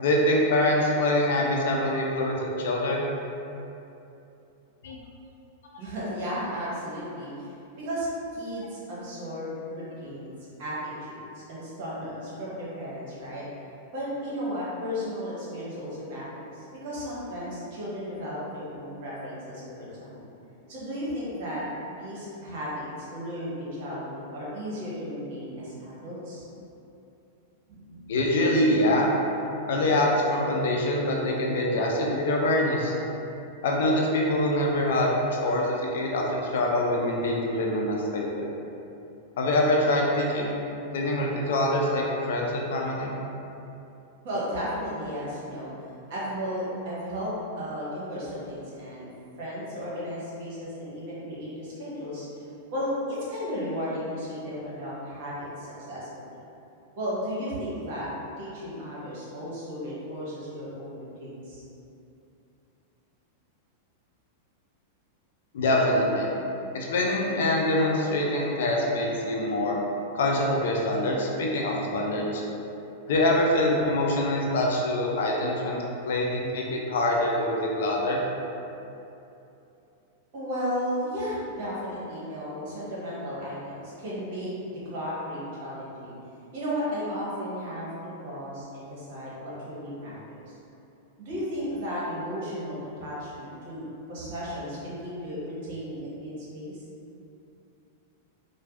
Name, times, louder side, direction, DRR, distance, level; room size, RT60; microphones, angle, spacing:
voice 1, 0.0-3.1 4.8-5.0 28.1-29.1 29.7-32.9 33.6-38.4 39.4-40.5 40.9-43.1 65.5-66.3 66.7-69.8 70.1-72.4 73.1-78.2, left 1 dB, 60° left, -1 dB, 0.5 m, -25 dB
voice 2, 5.8-7.5 7.8-8.1 8.3-10.3 10.6-13.4 13.9-20.2 20.7-21.6 22.0-26.4 27.7-28.1 44.2-45.7 46.1-49.1 49.4-52.2 52.7-56.2 56.9-58.1 58.4-61.7 80.3-84.5 84.8-86.1 86.5-87.9 88.2-90.2 90.5-90.6 91.2-96.8, equal, 50° right, -8 dB, 1.2 m, -34 dB
4.6 x 2.3 x 2.5 m, 2.8 s
figure-of-eight pair, 95°, 0 cm